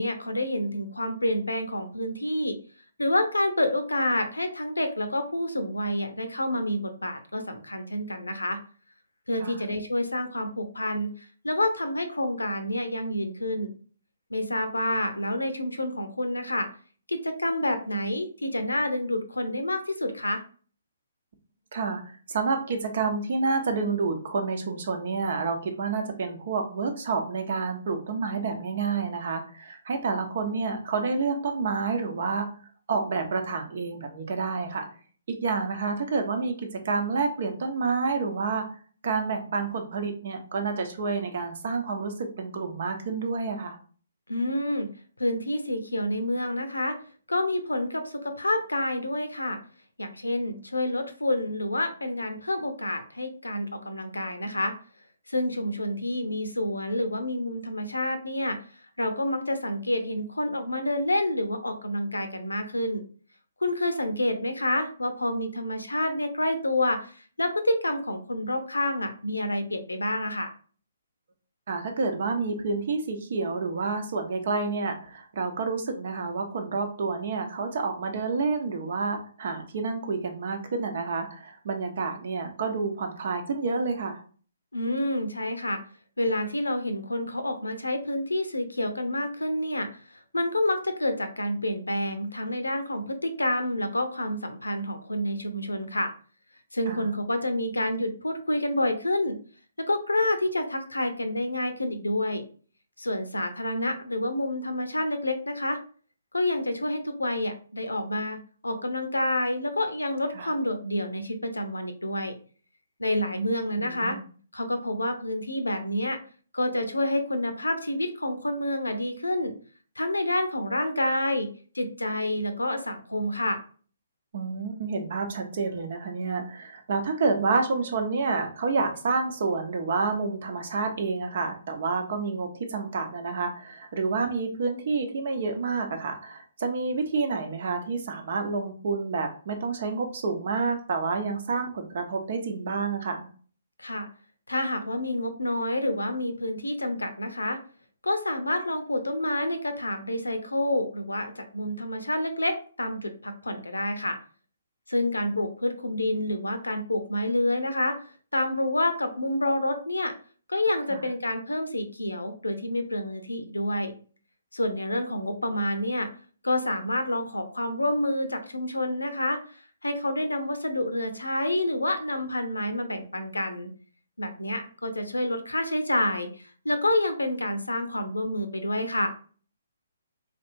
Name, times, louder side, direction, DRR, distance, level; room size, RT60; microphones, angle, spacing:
voice 1, 0.0-2.6 3.0-8.6 9.3-13.7 14.3-16.7 17.1-20.4 44.3-44.9 45.2-47.0 47.3-49.6 50.0-54.7 55.3-58.6 59.0-63.0 63.6-70.5 84.7-85.8 86.2-96.1 96.7-99.4 99.8-102.4 103.0-105.8 106.3-112.3 113.0-114.2 114.5-116.2 116.5-119.5 120.0-121.5 121.7-123.6 143.8-144.1 144.5-147.6 148.0-154.2 154.9-158.0 158.3-160.1 160.5-164.0 164.5-166.1 166.4-173.7 174.2-179.2, left 1 dB, 80° left, 8 dB, 0.7 m, -28 dB
voice 2, 22.3-32.5 32.9-34.9 35.3-38.7 39.0-43.8 71.7-84.2 96.9-97.1 110.3-110.5 113.8-114.2 124.3-143.3 160.9-161.0, right 4 dB, 50° right, 5 dB, 0.8 m, -29 dB
4.0 x 3.4 x 2.6 m, 0.41 s
figure-of-eight pair, 135°, 0 cm